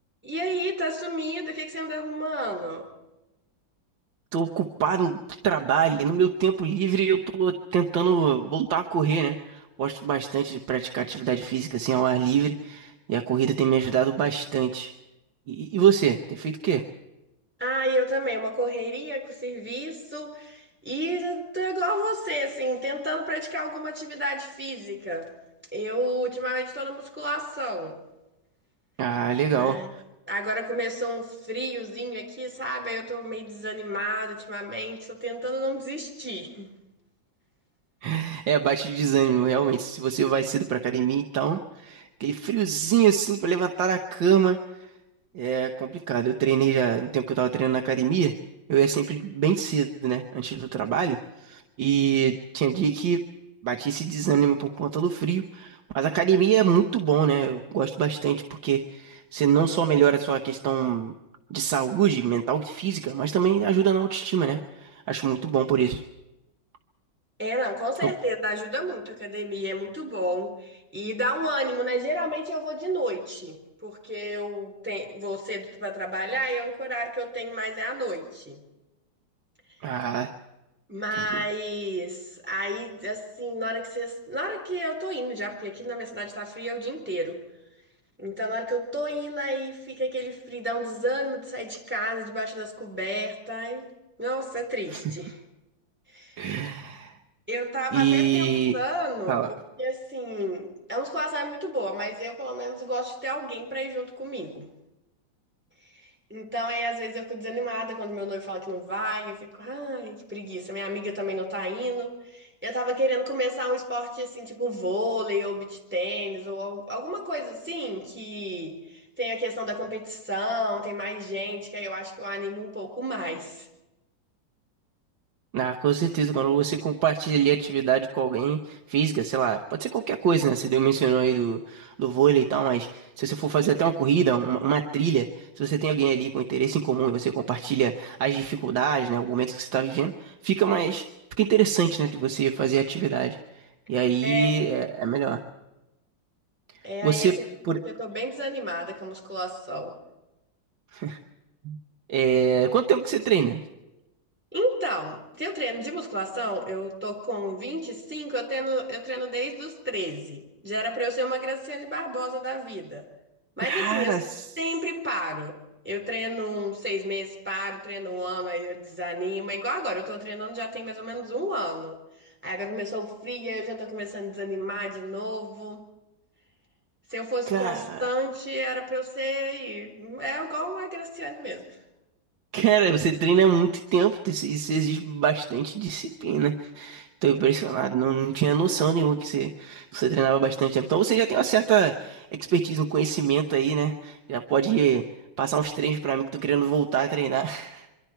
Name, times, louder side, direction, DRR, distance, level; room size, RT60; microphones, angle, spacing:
voice 1, 0.2-2.9 17.6-25.3 25.7-28.0 29.5-30.0 30.3-36.7 67.4-78.6 79.8-79.9 80.9-87.4 88.2-93.9 94.2-95.4 96.1-96.6 97.5-98.5 98.7-99.4 99.8-104.7 105.9-123.7 144.2-144.5 146.8-147.3 147.8-150.0 154.5-163.1 163.6-164.2 164.6-165.6 165.8-175.8 177.1-181.7 197.0-197.1, equal, 5° right, 1 dB, 4.1 m, -31 dB
voice 2, 4.3-5.2 5.4-14.9 15.5-16.8 29.0-29.8 38.0-44.9 45.3-48.3 48.7-53.2 53.6-61.1 61.5-66.0 68.0-68.1 79.8-80.3 81.2-81.4 94.9-95.0 96.4-97.1 97.9-98.8 99.3-99.5 125.5-141.1 141.4-143.4 143.9-145.4 147.0-147.3 147.6-147.8 150.9-151.2 151.6-151.8 152.1-153.6 163.6-164.4 177.5-178.0 182.5-195.0 195.4-197.9, right 8 dB, 75° right, 2 dB, 1.8 m, -24 dB
27.0 x 23.0 x 4.6 m, 0.98 s
omnidirectional pair, 2.1 m